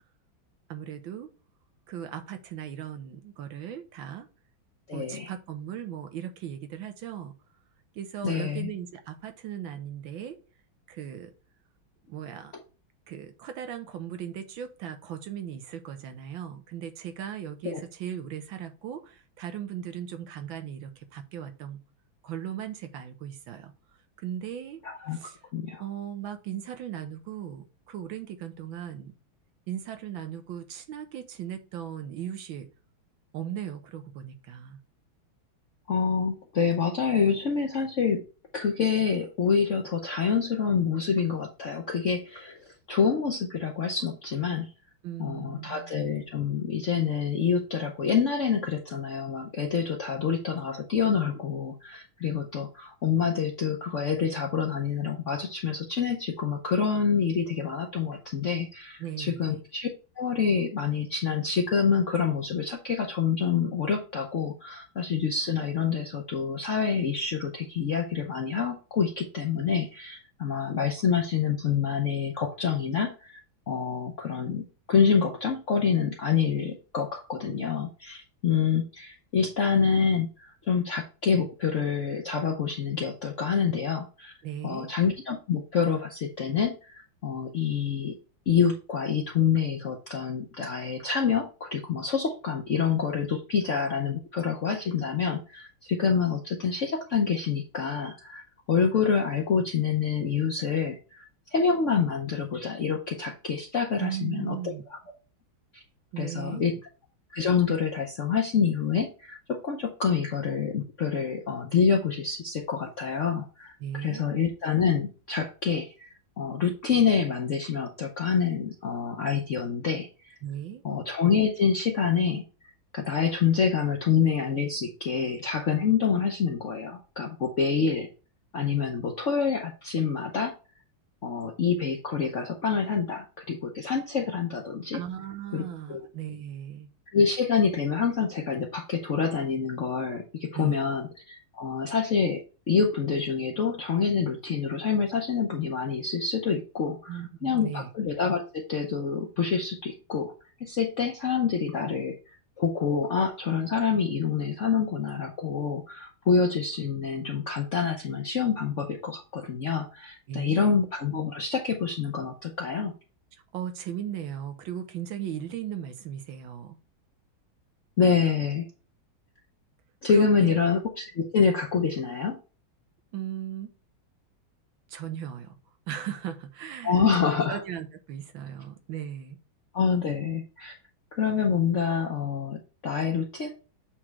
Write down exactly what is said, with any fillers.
아무래도 그 아파트나 이런 거를 다 뭐 네. 집합 건물 뭐 이렇게 얘기들 하죠. 그래서 여기는 네. 인제 아파트는 아닌데 그 뭐야 그 커다란 건물인데 쭉 다 거주민이 있을 거잖아요. 근데 제가 여기에서 네. 제일 오래 살았고 다른 분들은 좀 간간이 이렇게 바뀌어 왔던 걸로만 제가 알고 있어요. 근데 아 그렇군요. 어 막 인사를 나누고 그 오랜 기간 동안 인사를 나누고 친하게 지냈던 이웃이 없네요, 그러고 보니까. 아 네 맞아요. 요즘에 사실 그게 오히려 더 자연스러운 모습인 것 같아요. 그게 좋은 모습이라고 할 수는 없지만 어 음. 다들 좀 이제는 이웃들하고 옛날에는 그랬잖아요. 막 애들도 다 놀이터 나와서 뛰어놀고 그리고 또 엄마들도 그거 애들 잡으러 다니느라고 마주치면서 친해지고 막 그런 일이 되게 많았던 것 같은데 지금 네. 세월이 많이 지난 지금은 그런 모습을 찾기가 점점 어렵다고 사실 뉴스나 이런 데서도 사회 이슈로 되게 이야기를 많이 하고 있기 때문에 아마 말씀하시는 분만의 걱정이나 어 그런 근심 걱정거리는 아닐 것 같거든요. 음 일단은 좀 작게 목표를 잡아 보시는 게 어떨까 하는데요. 어 네. 장기적 목표로 봤을 때는 어 이 이웃과 이 동네에서 어떤 나의 참여 그리고 뭐 '소속감 이런 거를 높이자.'라는 목표라고 하신다면 지금은 어쨌든 시작 단계시니까 '얼굴을 알고 지내는 이웃을 세 명만 만들어 보자.' 이렇게 작게 시작을 하시면 어떨까 음. 그래서 네. 일단 그 정도를 달성하신 이후에 쪼끔 쪼끔 이거를 목표를 어 늘려 보실 수 있을 것 같아요. 네. 그래서 일단은 작게 어 루틴을 만드시면 어떨까 하는 어 아이디어인데 네. 어 정해진 시간에 그러니까 나의 존재감을 동네에 알릴 수 있게 작은 행동을 하시는 거예요. 그러니까 뭐 매일 아니면 뭐 토요일 아침마다 어 이 베이커리에 가서 빵을 산다. 그리고 이렇게 산책을 한다든지 그리고 아 네. 그 시간이 되면 항상 제가 이제 밖에 돌아다니는 걸 이렇게 네. 보면 어 사실 이웃분들 중에도 정해진 루틴으로 삶을 사시는 분이 많이 있을 수도 있고 음 그냥 네. 밖을 내다봤을 때도 보실 수도 있고 했을 때 사람들이 나를 보고 '아 저런 사람이 이 동네에 사는구나.'라고 보여줄 수 있는 좀 간단하지만 쉬운 방법일 것 같거든요. 일단 네. 이런 방법으로 시작해 보시는 건 어떨까요? 어 재밌네요. 그리고 굉장히 일리 있는 말씀이세요. 네. 지금은 그러면 이런 혹시 루틴을 갖고 계시나요? 음. 전혀요. 어. 전혀 안 갖고 있어요. 네. 아 네. 그러면 뭔가 어 나의 루틴?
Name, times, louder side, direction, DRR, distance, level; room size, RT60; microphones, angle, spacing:
voice 1, 0.7-1.3 1.9-4.3 4.9-7.4 7.9-10.4 10.9-11.3 12.1-12.5 13.1-21.8 22.2-23.7 24.2-25.4 25.8-29.1 29.7-32.7 33.3-34.8 45.0-46.0 59.0-59.6 84.4-84.9 104.0-104.8 106.1-106.8 113.8-114.3 120.4-120.8 134.9-136.9 140.5-140.9 147.1-147.9 160.3-160.6 163.5-166.8 170.1-170.6 173.1-173.7 174.9-175.6 175.9-177.0 177.5-179.4, right 10 dB, 75° right, 8 dB, 1.6 m, -37 dB
voice 2, 4.9-5.3 8.2-8.7 17.6-17.8 24.8-25.8 35.9-38.2 38.5-44.7 45.2-59.9 60.2-73.4 73.7-84.3 84.6-88.1 88.5-98.4 98.7-101.2 101.5-104.7 106.2-106.7 107.3-116.1 116.4-120.3 120.8-122.4 122.9-128.1 128.5-130.5 131.2-135.0 135.5-135.6 135.9-136.1 137.1-150.3 150.6-152.2 152.6-162.9 168.0-168.7 170.0-172.4 176.8-177.6 179.7-180.7 181.1-183.5, left 6 dB, 65° left, 2 dB, 0.7 m, -27 dB
7.5 x 3.2 x 4.6 m, 0.34 s
omnidirectional pair, 2.3 m